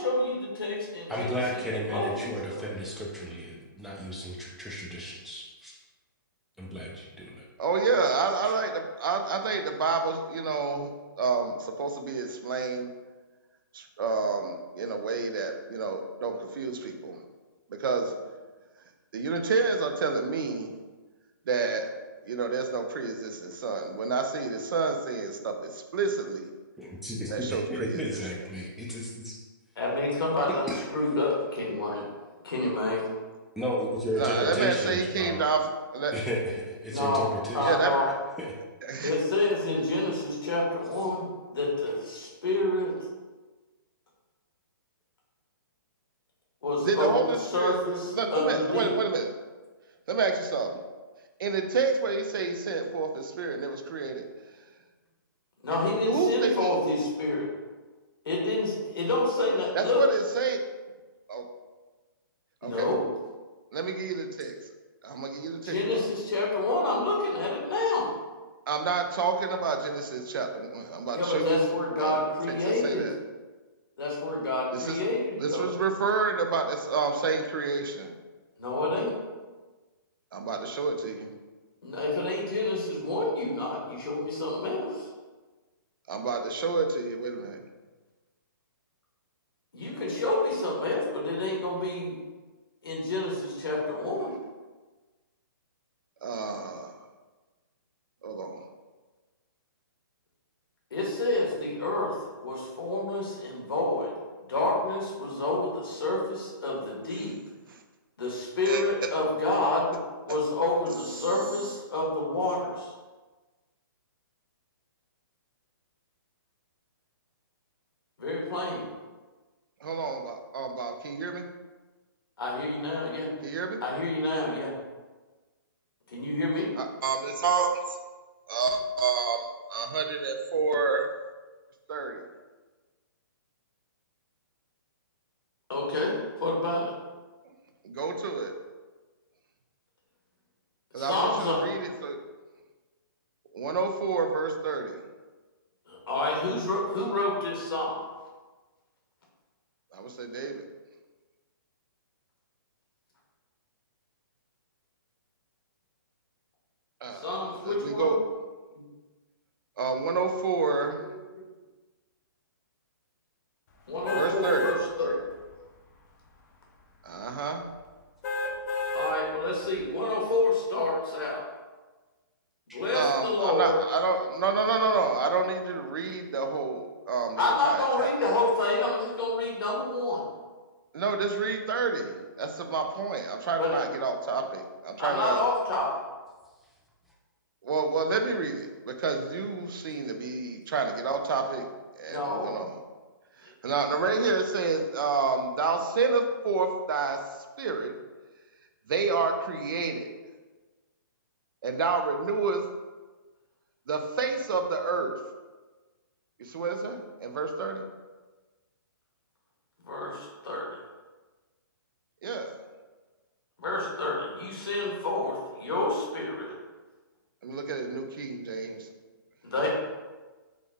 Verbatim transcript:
Show me the text. And I'm glad, Kenny Man, that you are defending scripturally and not using traditions. I'm glad you're doing that. Oh yeah, I, I like the. I, I think the Bible, you know, um, supposed to be explained um, in a way that you know don't confuse people, because the Unitarians are telling me that you know there's no pre-existing Son. When I see the Son saying stuff explicitly, that shows pre-existence. Exactly. It's, it's, it's, I mean, somebody screwed up, Kenny Man. Kenny Man. No, it was your interpretation. Nah, that man say he came down. That, it's no, your interpretation. Uh, yeah, that, it says in Genesis chapter one that the Spirit was Did the Holy Spirit. Let, wait, wait, wait a minute. Let me ask you something. In the text where he said he sent forth his Spirit and it was created. No, he didn't Who send forth his Spirit. It didn't. It don't say that. That's look. What it say. Oh. Okay. No. Let me give you the text. I'm gonna give you the text. Genesis chapter one. I'm looking at it now. I'm not talking about Genesis chapter one. I'm about yeah, to show you. That's where God created. Say that. That's where God this created. Is, this was referring about this um, same creation. No, it ain't. I'm about to show it to you. Now, if it ain't Genesis one, you not. You show me something else. I'm about to show it to you. Wait a minute. You can show me something else, but it ain't gonna be in Genesis chapter one. Uh, hold on. It says the earth was formless and void. Darkness was over the surface of the deep. The Spirit of God was over the surface of the waters. Very plain. Hold on, Bob. Oh, Bob. Can you hear me? I hear you now, yeah. Can you hear me? I hear you now, yeah. Can you hear me? Uh, um, it's Psalms uh, um, one oh four, thirty. Okay, what about it? Go to it. Because I want you to read it. So one oh four, verse thirty. All right, who's, who wrote this psalm? I would say David. Uh, Psalms, which we go. Uh, one oh four, verse thirty. Verse thirty. Uh huh. All right. Well, let's see. one oh four starts out. Bless um, the Lord. Not, I don't. No, no, no, no, no. I don't need you to read the whole. Um, I'm not gonna read the whole thing. I'm just gonna read number one. No, just read thirty. That's my point. I'm trying but to not get off topic. I'm trying I'm not to. Not off topic. Well, well, let me read it because you seem to be trying to get off topic. And, no. You know. Now, right here it says, um, "Thou sendest forth thy Spirit; they are created, and thou renewest the face of the earth." You see what it says in verse thirty? Verse thirty. Yes. Verse thirty. You send forth your Spirit. Let me look at the New King James. They.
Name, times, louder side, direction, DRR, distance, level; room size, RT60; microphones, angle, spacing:
voice 1, 0.0-2.6 29.8-32.1 32.4-33.1 34.4-34.5 36.9-37.3 37.5-38.1 39.0-42.9 46.6-48.9 55.6-57.5 58.2-60.0 62.6-63.0 65.6-68.1 71.1-73.1 74.0-75.7 78.6-79.2 81.8-85.1 89.7-92.2 92.8-94.3 100.9-102.1 102.4-104.1 104.5-107.4 108.2-110.0 110.3-112.9 118.2-118.8 122.4-123.3 123.8-124.7 126.1-126.7 135.7-136.9 141.0-141.7 145.9-148.0 157.1-158.1 161.0-161.4 163.9-165.3 168.9-171.4 172.7-173.8 177.4-180.2 183.6-183.8 185.0-185.9 192.1-192.5 209.8-210.7 213.6-216.5 219.4-219.7, left 2 dB, 85° left, -2 dB, 1.2 m, -28 dB
voice 2, 1.1-5.7 6.6-7.5 8.4-8.5 26.8-29.4 30.5-30.6 33.6-35.4 36.1-37.8 38.4-38.6 172.7-172.8, equal, ahead, -5 dB, 0.3 m, -33 dB
voice 3, 7.6-10.9 11.2-12.9 13.7-17.2 17.7-18.1 19.1-20.7 21.5-21.9 22.2-26.5 27.3-28.2 34.2-36.1 37.6-37.9 38.8-39.1 46.8-47.8 48.1-49.3 50.1-50.8 51.4-54.2 56.1-56.8 59.7-60.6 61.3-61.4 62.6-62.9 63.7-64.5 65.0-66.1 68.7-72.2 72.5-72.6 72.8-73.1 74.7-75.0 75.4-78.1 80.3-81.3 86.1-87.6 96.2-96.9 98.2-98.6 107.7-107.8 108.6-109.1 110.3-110.4 111.2-111.3 119.8-121.5 123.4-123.8 126.8-128.0 128.5-131.1 131.9-132.2 137.8-138.5 140.9-142.2 143.5-145.0 149.9-150.6 157.0-157.3 157.6-158.2 159.8-161.0 164.1-164.7 167.0-167.7 172.9-178.1 180.9-185.5 187.6-191.7 192.0-192.8 193.4-197.2 197.6-197.9 198.9-200.1 201.6-202.6 203.9-205.2 206.4-207.9 212.2-212.6 217.4-218.9, right 4 dB, 70° right, 5 dB, 0.5 m, -29 dB
sound 1, 164.1-164.8 165.3-165.4 168.2-169.2 169.7-169.8, left 3 dB, 50° left, 0.5 m, -30 dB
3.7 x 2.1 x 3.4 m, 1.3 s
hypercardioid pair, 150°, 12 cm